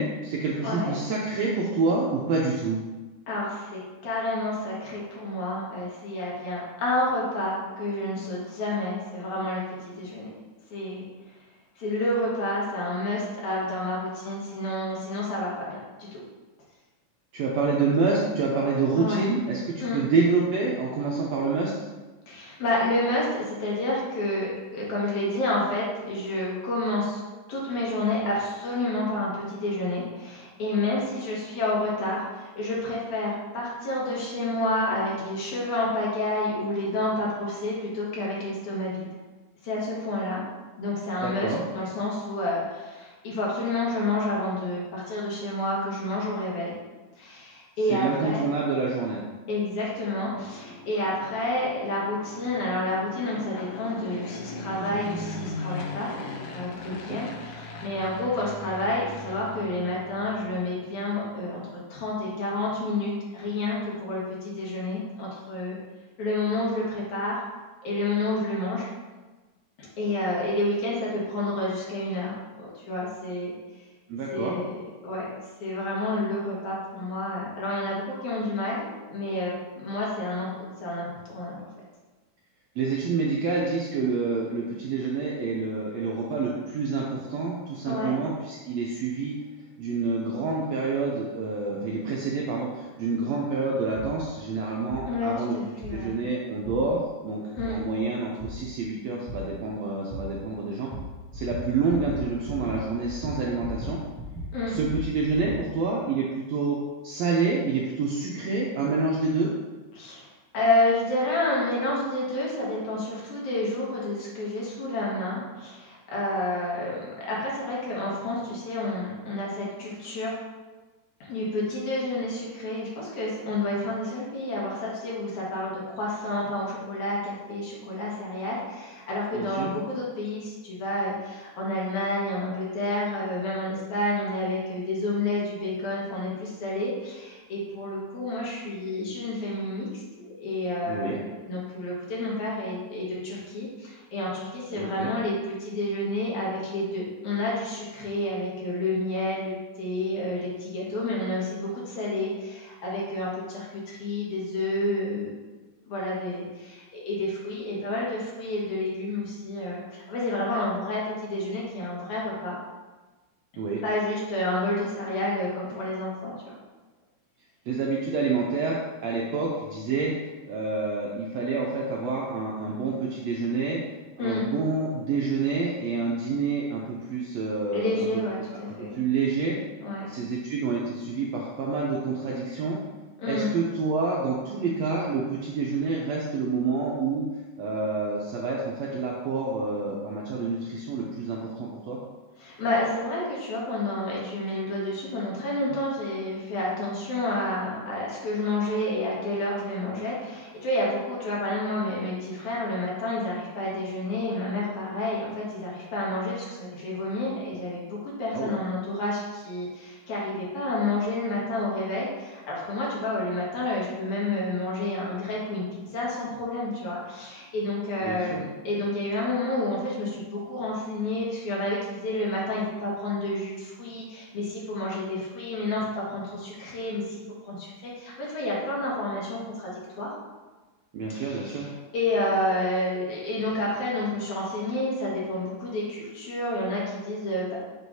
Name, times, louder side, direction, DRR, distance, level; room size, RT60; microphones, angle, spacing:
voice 1, 0.0-2.8 17.3-21.7 41.2-41.6 47.9-49.2 56.9-57.2 74.1-74.6 82.8-89.3 89.8-95.6 95.9-100.9 101.3-104.0 104.7-106.8 107.0-109.5 129.3-129.7 140.9-141.2 144.7-145.1 163.6-163.8 167.7-168.8 169.0-170.1 170.5-173.8 174.2-178.2 178.7-179.6 180.1-182.8 183.3-187.3 187.6-192.0 208.3-208.5 218.0-218.4 230.9-231.7, right 4 dB, 75° right, -3 dB, 1.6 m, -28 dB
voice 2, 0.6-0.9 3.3-10.3 10.7-11.0 11.8-16.2 18.9-19.2 19.8-20.0 22.3-27.2 27.5-39.1 39.6-40.4 40.8-46.7 47.2-48.4 49.5-56.1 56.5-65.8 66.2-67.4 67.8-68.9 69.8-73.5 74.3-75.3 75.6-80.5 80.8-81.6 87.9-88.2 95.1-96.1 97.6-97.8 104.5-104.7 109.9-120.4 121.2-155.3 155.9-162.6 163.8-166.3 174.2-174.4 177.7-179.0 179.8-180.1 183.2-183.5 192.4-227.2 227.4-229.7 230.0-230.1 231.1-237.6, left 1 dB, 65° left, -5 dB, 2.9 m, -29 dB
Fixed-wing aircraft airplane, 49.7-60.8, left 2 dB, 90° left, 1.4 m, -39 dB
Heart Beat, 94.0-94.1 94.9-95.0 95.8-95.9 96.6-96.7 97.6-97.7 98.4-98.5 99.3-99.4 100.1-100.2 100.9-101.0 101.3-101.6 101.9-102.2 102.4-102.8 103.0-103.9 104.2-105.6, right 1 dB, 5° right, 1.0 m, -36 dB
6.6 x 6.3 x 2.7 m, 1.2 s
omnidirectional pair, 3.7 m